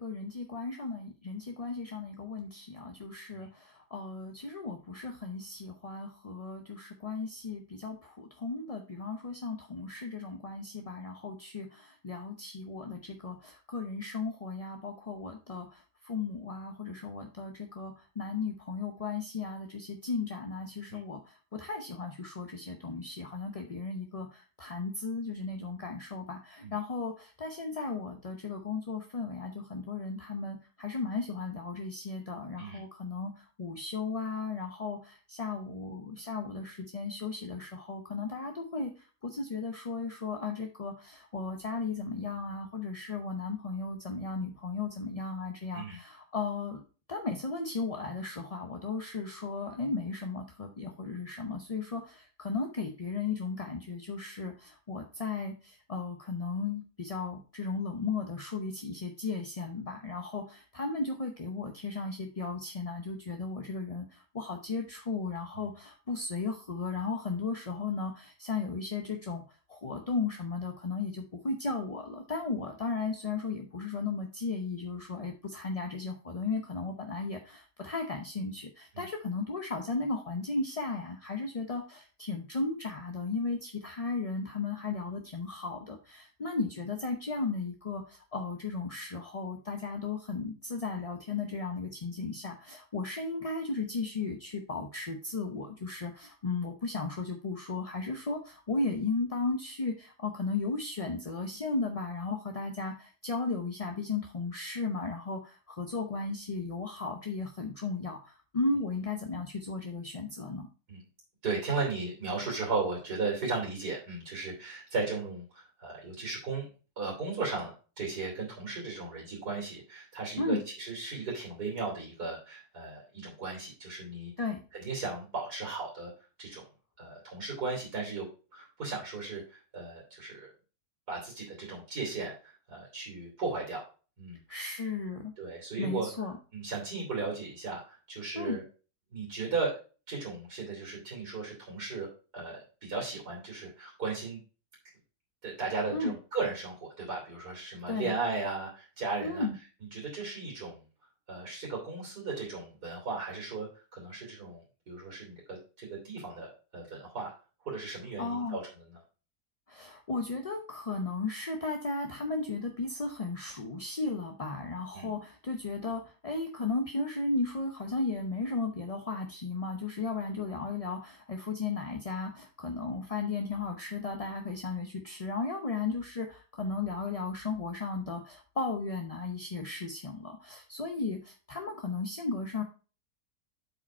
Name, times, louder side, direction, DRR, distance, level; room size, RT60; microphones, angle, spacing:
voice 1, 0.0-46.8 47.1-69.4 69.7-110.7 120.4-120.6 124.4-124.6 134.5-135.3 135.8-136.4 138.3-138.6 145.9-146.1 147.9-148.1 149.2-149.6 158.2-158.6 159.7-182.6, left 3 dB, 35° left, 4 dB, 0.6 m, -35 dB
voice 2, 111.4-116.7 117.0-124.5 124.7-126.1 126.4-126.6 127.0-130.5 131.1-133.9 134.2-134.6 135.4-136.1 136.5-138.6 139.1-139.8 140.1-142.1 142.3-144.4 145.4-149.5 149.9-150.8 151.3-157.3 157.6-159.0 164.9-165.1, right 3 dB, 90° right, -3 dB, 3.5 m, -36 dB
7.8 x 5.0 x 4.2 m, 0.35 s
omnidirectional pair, 1.6 m